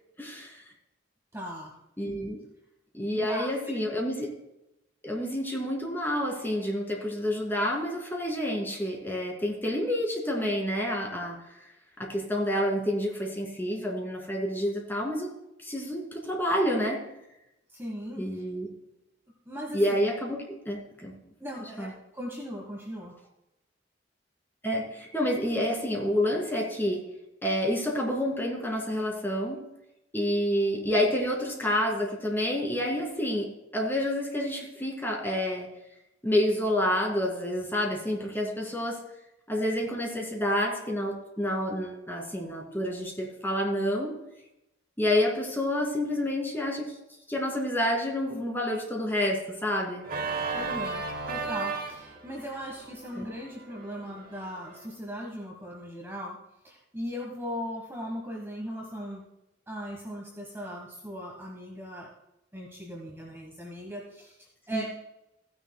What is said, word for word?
Tá. E e Tá, aí, assim, eu eu me se eu me senti muito mal, assim, de não ter podido ajudar, mas eu falei: "Gente, eh, tem que ter limite também, né". A a a questão dela eu entendi que foi sensível, a menina foi agredida e tal, mas eu preciso ir para o trabalho, né. Sim. E Mas e aí assim acabou que é, Não, pode falar. eh, continua, continua. É. Não, mas e é assim, o lance é que, eh, isso acabou rompendo com a nossa relação, e e aí teve outros casos aqui também, e aí, assim, eu vejo às vezes que a gente fica, eh, meio isolado, às vezes, sabe, assim, porque as pessoas, às vezes, vêm com necessidades que na na assim, na altura a gente teve que falar "não", e aí a pessoa simplesmente acha que que a nossa amizade não não valeu de todo o resto, sabe. Aham, total. Mas eu acho que isso é um grande problema da sociedade de uma forma geral, e eu vou falar uma coisa em relação a esse lance dessa sua amiga antiga amiga, né, ex-amiga. Eh Sim.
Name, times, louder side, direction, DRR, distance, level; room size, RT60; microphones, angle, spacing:
voice 1, 0.2-0.6 2.0-2.4 2.9-4.3 5.0-11.4 12.0-15.3 15.6-17.0 18.2-18.7 19.7-21.1 21.8-21.9 24.6-27.0 27.4-29.6 30.1-35.7 36.2-39.0 39.5-44.1 45.0-46.9 47.3-50.0 53.2-53.3 64.7-64.8, left 1 dB, 10° left, -1 dB, 2.3 m, -28 dB
voice 2, 1.3-1.7 3.1-3.5 17.7-18.4 19.5-19.9 21.4-23.2 50.5-56.4 56.6-59.2 59.7-62.1 62.5-64.4 64.7-64.8, equal, 15° right, -1 dB, 1.2 m, -38 dB
Organ, 50.0-54.9, right 4 dB, 50° right, 1.2 m, -35 dB
15.0 x 9.9 x 2.2 m, 0.88 s
head